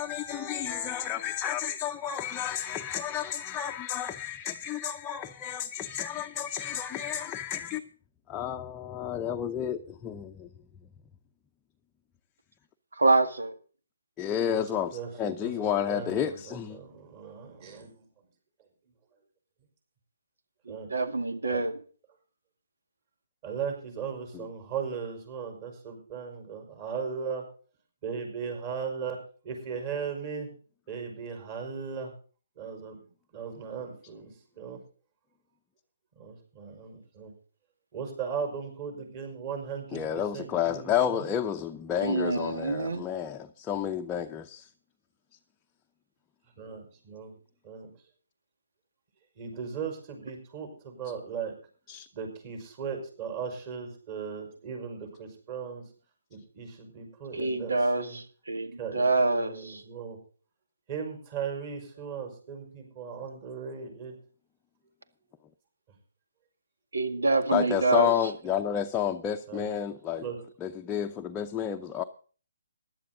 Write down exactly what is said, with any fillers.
Tell me the reason. Tell me, tell I just me. don't wanna be caught up in drama. If you don't want them, just tell them don't cheat on them. If you Ah, uh, that was it. Classic. Yeah, that's what I'm saying. G one had the hits. Definitely did. I like his other song, Holla, as well. That's a banger. Holla, baby, holla. If you hear me, baby, holla. That was a that was my anthem still. That was my anthem. What's the album called again? One hundred. Yeah, that was a classic. That was it. Was bangers on there, man. So many bangers. Thanks, man. Thanks. He deserves to be talked about, like the Keith Sweats, the Ushers, the even the Chris Browns. He, he should be put he in that does. He does. As well. Him, Tyrese, who else? Them people are underrated. He definitely like that does. Song, y'all know that song "Best Man," like that he did for the Best Man. It was.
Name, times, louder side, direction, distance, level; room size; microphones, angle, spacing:
voice 1, 0.0-7.9 8.3-10.5 14.2-16.8 39.9-44.7 51.9-52.1 67.5-70.2 70.6-72.0, left 9 dB, 15° left, 0.7 m, -31 dB
voice 2, 12.9-13.6 20.7-21.8 42.0-43.1 57.3-59.8 66.9-68.1, right 3 dB, 90° right, 2.0 m, -26 dB
voice 3, 14.5-18.1 20.7-20.9 21.5-21.6 23.4-27.4 28.0-29.2 29.4-30.5 30.9-32.2 32.6-34.8 36.2-37.3 37.9-41.3 43.0-43.1 46.6-47.3 47.6-47.9 49.4-51.5 52.1-55.8 56.3-58.2 58.8-60.2 60.9-64.1 65.9-66.0 69.5-69.7 70.1-70.4, right 6 dB, 30° right, 5.6 m, -37 dB
16.0 x 11.5 x 4.0 m
hypercardioid pair, 150°, 0 cm